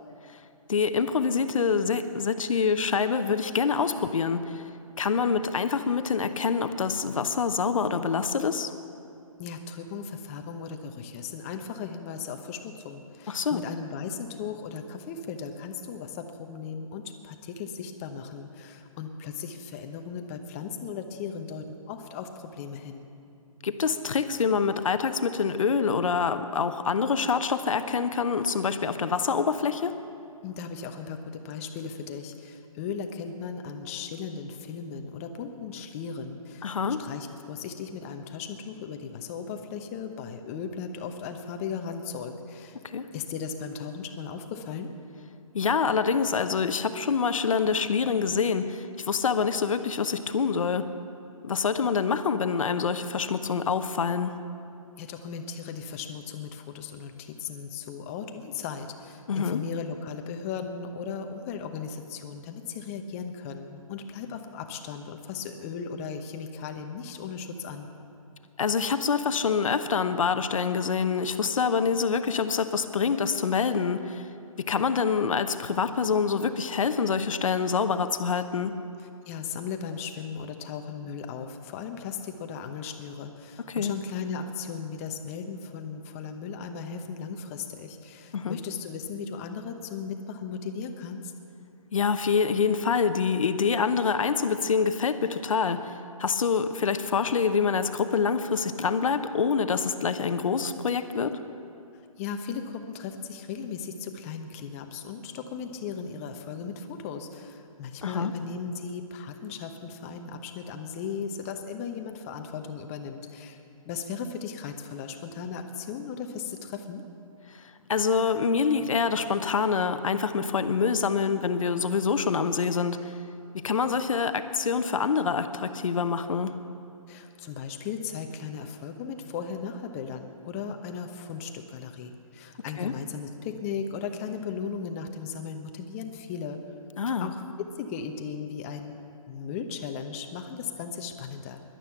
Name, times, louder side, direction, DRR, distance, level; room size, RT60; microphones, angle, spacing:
voice 1, 0.7-4.6 5.0-8.7 13.3-13.6 23.6-29.9 36.6-37.0 42.8-43.0 45.5-50.8 51.4-54.3 59.3-59.6 68.6-74.3 74.6-78.7 83.7-83.9 88.3-88.6 91.9-101.4 108.0-108.3 117.9-123.2 123.6-126.5 132.8-132.9 137.0-137.3, left 6 dB, 65° left, 9 dB, 1.0 m, -26 dB
voice 2, 9.4-23.0 30.4-36.7 37.0-42.8 43.1-44.9 55.0-67.9 79.3-91.3 101.9-113.6 113.8-117.0 127.1-136.6 137.2-137.4 137.8-138.9 139.3-141.6, left 6 dB, 25° left, 5 dB, 1.0 m, -37 dB
18.0 x 11.5 x 5.9 m, 2.6 s
hypercardioid pair, 150°, 19 cm